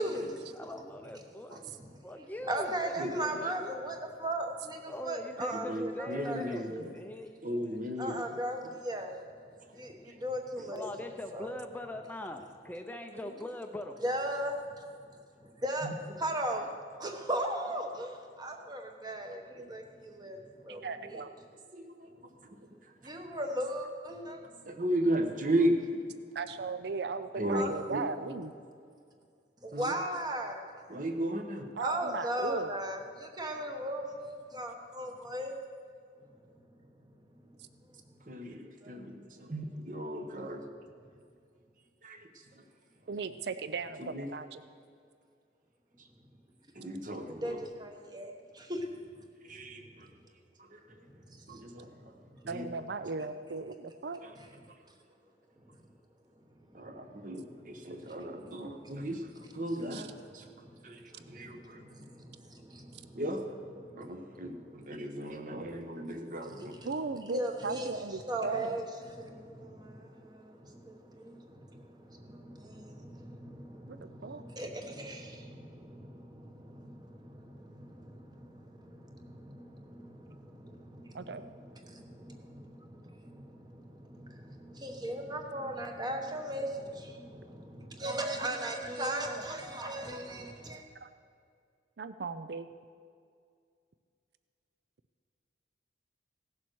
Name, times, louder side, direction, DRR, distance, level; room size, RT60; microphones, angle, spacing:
voice 1, 0.0-0.5 1.8-1.9 2.4-6.4 6.7-6.8 8.0-9.2 9.8-10.9 11.3-11.5 14.0-14.8 15.6-15.9 16.2-16.7 17.0-21.2 23.0-24.4 27.5-27.7 29.6-30.6 31.8-35.5 38.8-39.0 47.2-48.9 51.3-51.6 56.8-59.1 60.3-60.7 61.2-63.2 63.8-64.6 65.5-65.8 66.5-66.9 67.3-67.9 68.3-68.8 69.1-90.8, right 1 dB, 20° right, 3 dB, 1.1 m, -38 dB
voice 2, 0.5-3.8 4.9-6.7 6.9-7.8 10.7-13.9, left 1 dB, 10° left, 5 dB, 0.5 m, -42 dB
voice 3, 3.0-3.4 5.7-6.9 7.4-8.2 10.1-10.2 15.8-15.9 19.6-19.7 21.7-22.1 22.4-22.6 23.1-23.2 24.7-26.0 27.3-28.0 29.7-29.9 30.9-31.7 38.3-40.6 42.0-42.2 44.0-44.3 46.7-47.6 49.4-50.1 50.6-50.8 51.5-52.1 52.4-52.7 54.2-54.3 56.7-60.1 60.3-60.4 60.8-61.8 63.1-63.4 63.9-66.7, right 1 dB, 45° right, 5 dB, 1.1 m, -35 dB
voice 4, 20.7-21.3 26.3-28.5 31.8-32.7 37.6-37.7 43.1-44.6 52.5-54.2 59.9-60.1 62.9-63.0 66.8-68.7 73.9-74.4 81.1-81.4 90.9-91.1 92.0-92.7, right 4 dB, 60° right, 12 dB, 0.5 m, -37 dB
16.5 x 7.3 x 6.3 m, 2.2 s
head